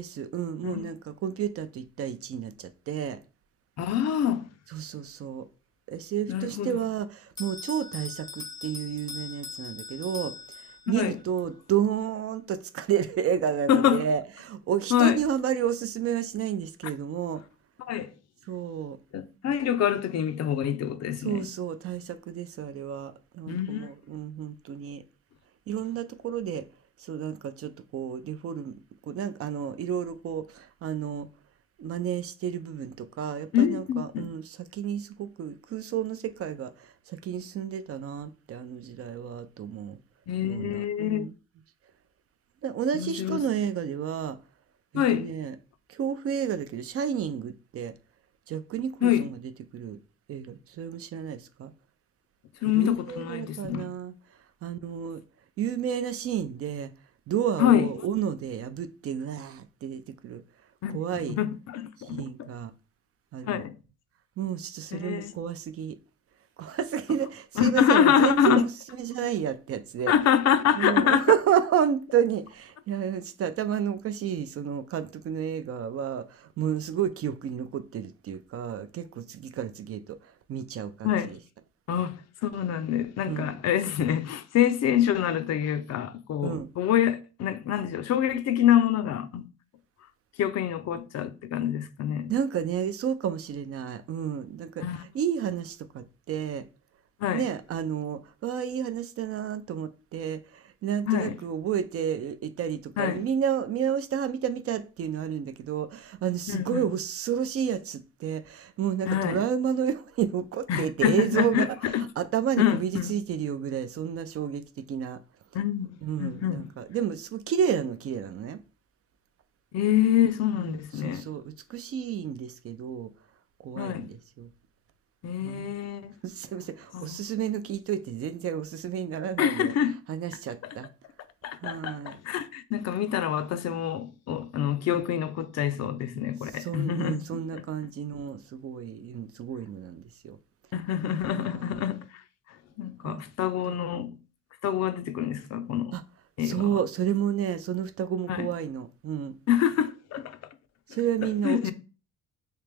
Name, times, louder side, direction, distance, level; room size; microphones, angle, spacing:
voice 1, 0.0-3.2 4.7-5.5 5.9-17.4 18.5-19.0 21.2-25.0 25.7-26.7 27.0-28.8 29.0-31.3 31.8-40.0 40.4-41.3 42.6-44.4 44.9-45.6 45.9-47.9 48.5-49.4 49.7-50.0 50.3-51.7 52.7-54.1 54.6-55.2 55.6-56.9 57.3-60.4 60.9-61.4 62.0-62.7 63.3-63.6 64.4-66.0 66.6-68.7 69.0-70.1 70.8-81.4 83.3-83.5 86.4-86.7 92.3-96.7 97.3-115.2 116.0-118.6 120.5-123.1 123.6-124.5 125.4-125.7 126.2-129.7 130.1-130.9 131.6-132.2 136.4-140.4 141.3-141.8 143.0-143.2 145.9-146.0 146.4-149.3 150.9-151.7, right 9 dB, 50° right, 0.4 m, -31 dB
voice 2, 3.8-4.5 6.3-6.8 10.9-11.2 13.7-14.0 14.9-15.2 17.9-18.1 19.1-21.5 23.5-23.9 33.5-34.3 40.3-41.3 42.9-43.4 44.9-45.3 49.0-49.3 52.6-53.9 57.6-57.9 60.8-62.3 63.4-63.8 64.9-65.3 67.6-68.6 70.1-71.3 81.0-81.3 81.9-89.5 90.4-92.3 94.8-95.0 97.2-97.4 101.1-101.4 103.0-103.2 106.5-106.9 109.1-109.4 110.7-112.0 112.6-113.1 115.5-116.7 119.7-121.3 123.8-124.1 125.2-126.1 126.9-127.2 129.4-130.0 130.6-130.8 131.4-137.2 137.5-137.6 140.7-142.0 142.8-144.2 144.6-145.9 146.4-146.6 148.3-148.5 149.5-150.4 151.4-151.7, left 10 dB, 60° left, 0.5 m, -26 dB
Bell, 7.4-11.1, left 3 dB, 15° left, 0.6 m, -41 dB
3.3 x 2.9 x 3.3 m
cardioid pair, 90°, 30 cm